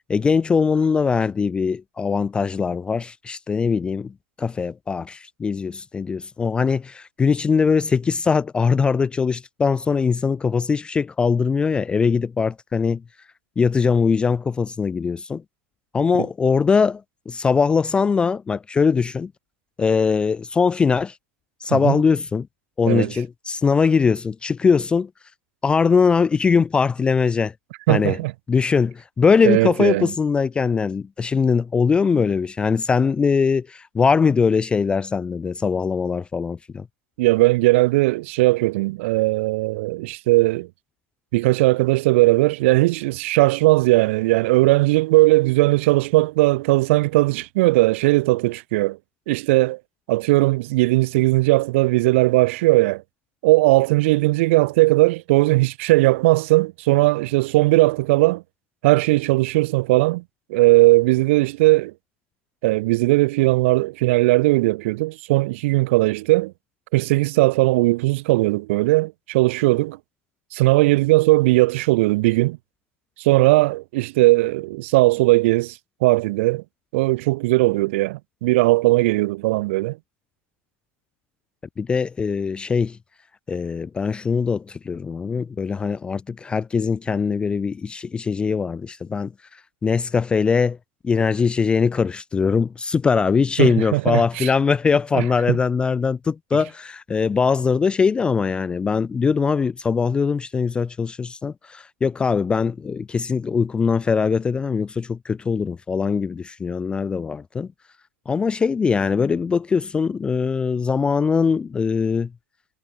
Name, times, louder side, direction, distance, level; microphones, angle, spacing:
voice 1, 0.0-13.0 13.6-15.4 15.9-19.3 19.8-21.2 21.6-22.5 22.8-25.1 25.6-27.5 27.9-28.2 28.5-36.8 81.8-83.0 83.5-89.3 89.8-90.8 91.0-107.7 108.3-112.3, left 5 dB, 15° left, 0.3 m, -21 dB
voice 2, 21.7-22.0 22.9-23.1 27.9-28.3 29.4-30.1 37.2-40.7 41.3-49.0 49.3-49.8 50.1-53.0 53.4-58.4 58.8-60.2 60.5-61.9 62.6-66.5 66.9-70.0 70.5-72.6 73.2-76.6 76.9-80.0 93.6-94.5 95.1-95.6, right 21 dB, 60° right, 2.8 m, -18 dB
supercardioid pair, 135°, 8 cm